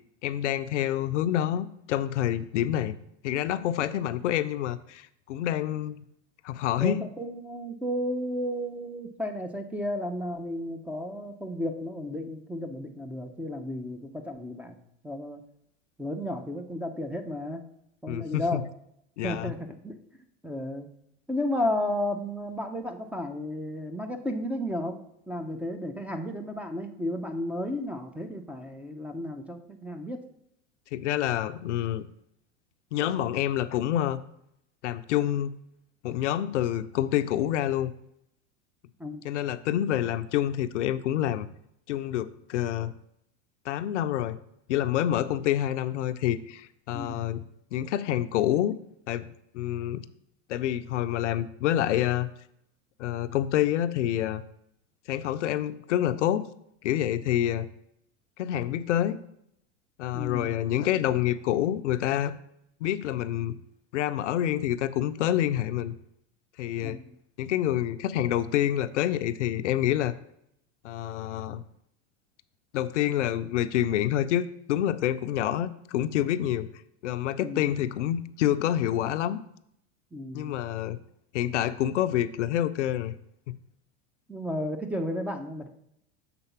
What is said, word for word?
em đang theo hướng đó trong thời điểm này. Thực ra đó không phải thế mạnh của em nhưng mà cũng đang học Thôi hỏi. ta cứ cứ xoay này xoay kia, làm nào mình có công việc nó ổn định, thu nhập ổn định là được, chứ làm gì cũng quan trọng gì bạn. Cho lớn nhỏ thì vẫn cũng ra tiền hết mà, Ừ. không là gì đâu. Dạ. Ừ. Thế nhưng mà bạn với bạn có phải marketing rất nhiều không, làm về thế để khách hàng biết đến với bạn ấy, vì với bạn mới nhỏ thế thì phải làm nào để cho khách hàng biết. Thiệt ra là ừm, nhóm bọn em là cũng ờ, làm chung một nhóm từ công ty cũ ra luôn, Ừ. cho nên là tính về làm chung thì tụi em cũng làm chung được uh, tám năm rồi, chỉ là mới mở công ty hai năm thôi. Thì Ừ. ờ, những khách hàng cũ, tại ừm, tại vì hồi mà làm với lại ờ, ờ, công ty á, thì ờ, sản phẩm tụi em rất là tốt kiểu vậy, thì ờ, khách hàng biết tới. Ừ. Ờ, rồi ờ, những cái đồng nghiệp cũ người ta biết là mình ra mở riêng thì người ta cũng tới liên hệ mình. Thì Ừ. ờ, những cái người khách hàng đầu tiên là tới vậy thì em nghĩ là ờ, đầu tiên là về truyền miệng thôi, chứ đúng là tụi em cũng nhỏ cũng chưa biết nhiều. Ờ, Ừ. marketing thì cũng chưa có hiệu quả lắm, Ừ. nhưng mà hiện tại cũng có việc là thấy ok rồi. Nhưng mà thị trường với mấy bạn không này.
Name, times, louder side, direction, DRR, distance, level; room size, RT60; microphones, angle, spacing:
voice 1, 0.2-3.0 3.2-6.0 6.4-7.0 18.1-18.6 19.2-19.5 30.9-32.0 32.9-34.2 34.8-35.5 36.0-37.9 39.2-41.5 41.9-42.9 43.7-44.4 44.7-47.4 47.7-48.8 49.1-49.3 49.5-50.0 50.5-52.3 53.0-54.4 55.1-56.5 56.8-57.7 58.4-59.2 60.0-62.4 62.8-63.6 63.9-65.9 66.6-67.0 67.4-70.1 70.8-71.6 72.7-76.7 77.0-79.4 80.3-81.0 81.3-83.1, left 11 dB, 90° left, 12 dB, 0.5 m, -27 dB
voice 2, 6.8-14.8 15.0-15.4 16.0-17.6 18.0-18.6 19.2-20.0 20.4-20.9 21.3-25.0 25.3-30.2 39.0-39.2 46.9-47.2 60.1-60.6 66.8-67.0 77.4-77.6 80.1-80.5 84.3-85.7, left 1 dB, 5° right, 6 dB, 0.5 m, -33 dB
6.7 x 4.0 x 5.7 m, 0.75 s
hypercardioid pair, 110°, 35 cm